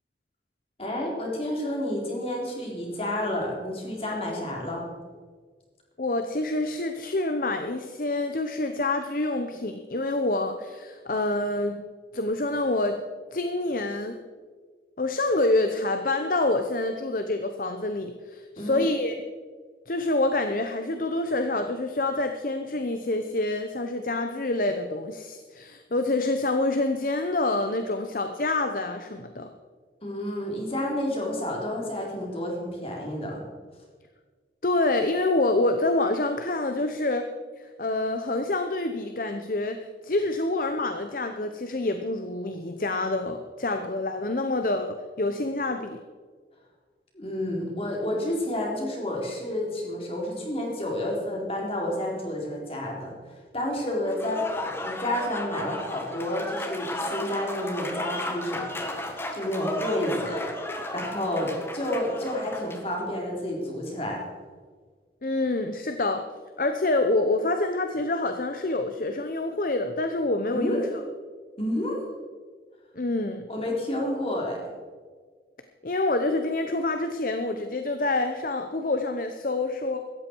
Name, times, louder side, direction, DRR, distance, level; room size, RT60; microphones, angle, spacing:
voice 1, 0.8-4.8 18.6-18.9 30.0-33.4 47.1-53.1 53.5-60.4 60.9-64.2 70.5-70.9 71.6-72.0 73.5-74.6, left 1 dB, 35° left, -1 dB, 3.9 m, -30 dB
voice 2, 6.0-11.8 12.1-13.0 13.3-14.2 15.0-19.2 19.9-29.5 34.6-37.3 37.6-46.0 65.2-66.3 66.6-71.0 72.9-73.5 75.8-80.0, left 2 dB, 50° left, 7 dB, 0.9 m, -27 dB
Applause / Crowd, 54.1-62.9, left 1 dB, 15° left, 1.3 m, -34 dB
16.5 x 13.5 x 4.6 m, 1.5 s
head